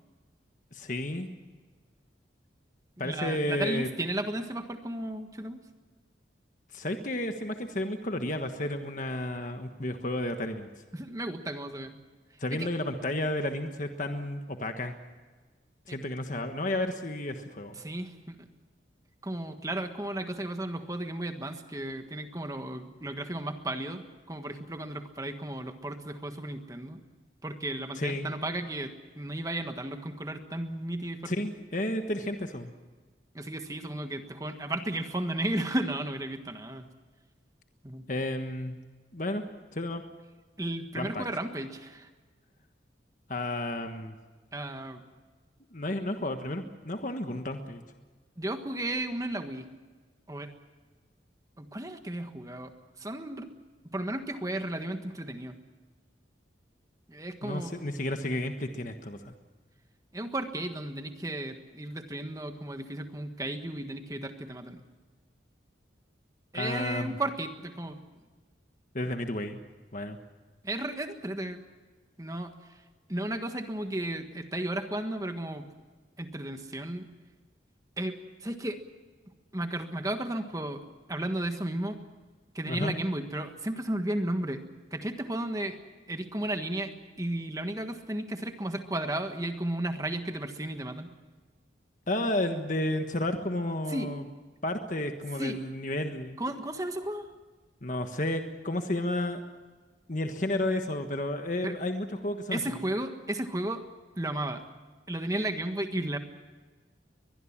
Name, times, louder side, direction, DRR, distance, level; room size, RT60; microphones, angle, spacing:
voice 1, 0.7-1.3 3.0-3.9 6.7-10.7 12.4-14.9 15.9-17.8 28.0-28.3 31.3-32.7 38.1-38.8 39.1-39.4 39.7-40.0 40.9-41.2 43.3-44.2 45.7-47.8 57.4-59.3 66.5-67.2 68.9-69.6 69.9-70.2 82.7-82.9 92.1-94.2 94.6-96.4 97.8-99.4 100.1-102.8, left 1 dB, 45° left, 6 dB, 1.4 m, -32 dB
voice 2, 3.0-5.6 10.9-12.0 12.6-12.7 17.7-18.5 19.2-27.0 27.4-31.3 33.3-36.9 37.8-38.0 40.6-42.1 44.5-45.0 48.4-49.7 50.3-50.5 51.6-52.7 53.0-53.5 53.9-55.5 57.1-57.7 60.1-64.8 66.5-68.0 70.6-71.6 72.2-72.5 73.1-75.7 76.2-77.1 78.0-78.8 79.5-80.8 81.1-82.0 82.5-84.6 84.9-85.8 86.1-91.1 93.9-94.1 95.4-95.6 96.4-97.3 101.6-101.7 102.5-103.8 104.2-104.6 105.1-106.2, right 1 dB, 20° right, 6 dB, 1.5 m, -34 dB
23.0 x 21.5 x 7.4 m, 1.4 s
head